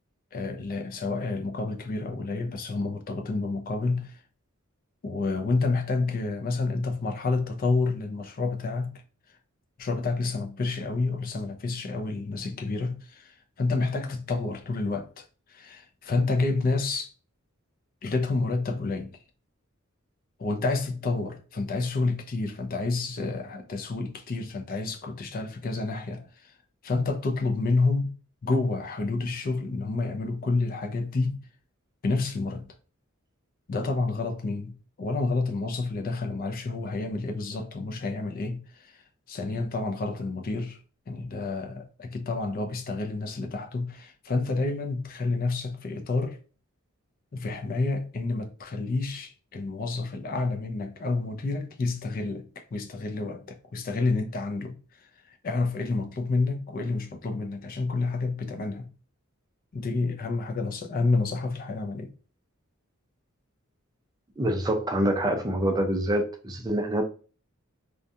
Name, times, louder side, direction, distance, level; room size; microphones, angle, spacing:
voice 1, 0.3-4.2 5.0-9.0 9.8-17.1 18.0-19.1 20.4-26.5 26.8-28.2 28.4-31.4 32.0-32.7 33.7-39.0 39.3-40.8 41.1-46.4 47.3-58.9 59.7-62.1, left 3 dB, 45° left, 0.4 m, -29 dB
voice 2, 64.4-67.0, right 1 dB, 20° right, 0.4 m, -26 dB
2.4 x 2.2 x 2.7 m
head